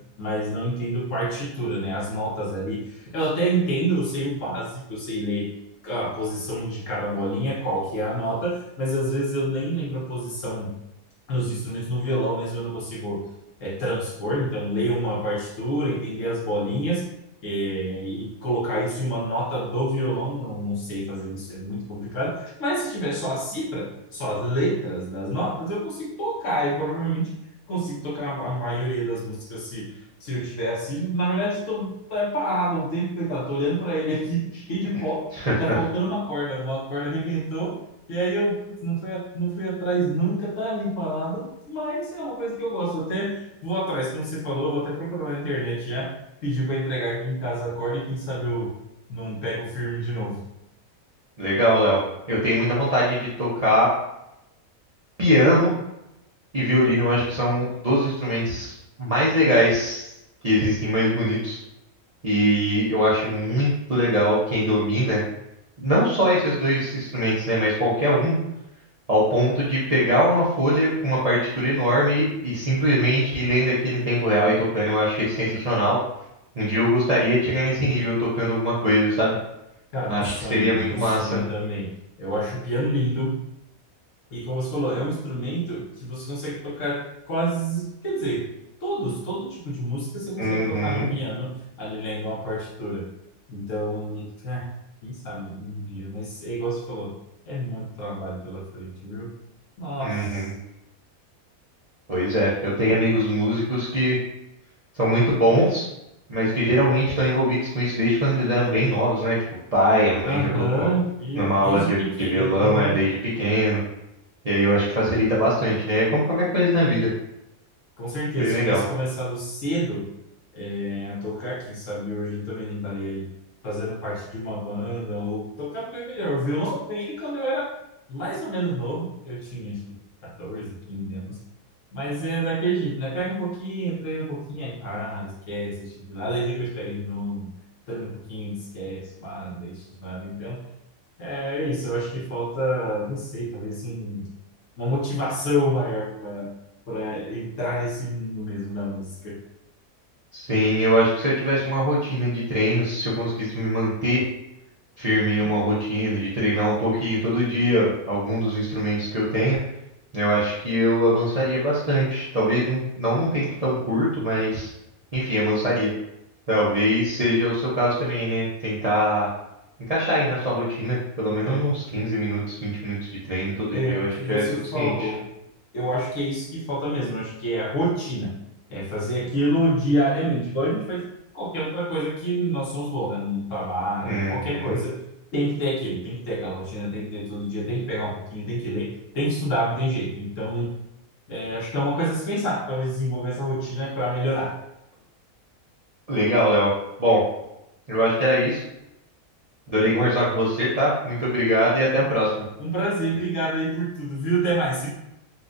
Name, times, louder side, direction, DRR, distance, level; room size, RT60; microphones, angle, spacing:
voice 1, 0.2-5.5 5.8-10.7 11.3-13.2 13.6-17.0 17.4-27.3 27.7-29.9 30.2-37.7 38.1-46.1 46.4-48.7 49.1-50.4 79.9-81.9 82.2-83.4 84.3-87.0 87.3-88.4 88.8-93.1 93.5-94.7 95.0-97.1 97.5-99.3 99.8-100.5 102.9-103.0 110.2-113.0 118.0-120.0 120.5-123.3 123.6-127.7 128.1-129.8 130.2-131.4 131.9-137.5 137.9-140.6 141.2-144.3 144.8-146.5 146.9-149.4 171.4-171.7 173.7-175.2 175.7-178.3 178.7-181.0 181.3-185.0 185.3-188.9 189.1-190.7 191.3-194.5 201.9-202.0 202.6-204.9, right 1 dB, 60° left, -4 dB, 1.2 m, -28 dB
voice 2, 35.3-35.7 51.4-52.0 52.3-53.9 55.2-55.7 56.5-58.7 59.0-60.1 60.4-61.6 62.2-65.2 65.8-68.4 69.1-76.0 76.5-79.4 80.1-81.3 90.4-91.1 100.0-100.5 102.1-104.2 104.9-105.9 106.3-109.4 109.7-110.9 111.4-113.8 114.4-117.1 118.3-118.8 150.3-154.2 155.0-159.6 160.1-164.7 165.1-165.9 166.5-169.3 169.9-174.4 174.7-175.1 184.0-184.8 196.1-196.7 197.0-197.2 197.9-198.6 199.7-202.3, equal, 40° right, -8 dB, 0.6 m, -22 dB
4.2 x 2.4 x 2.5 m, 0.85 s
omnidirectional pair, 1.5 m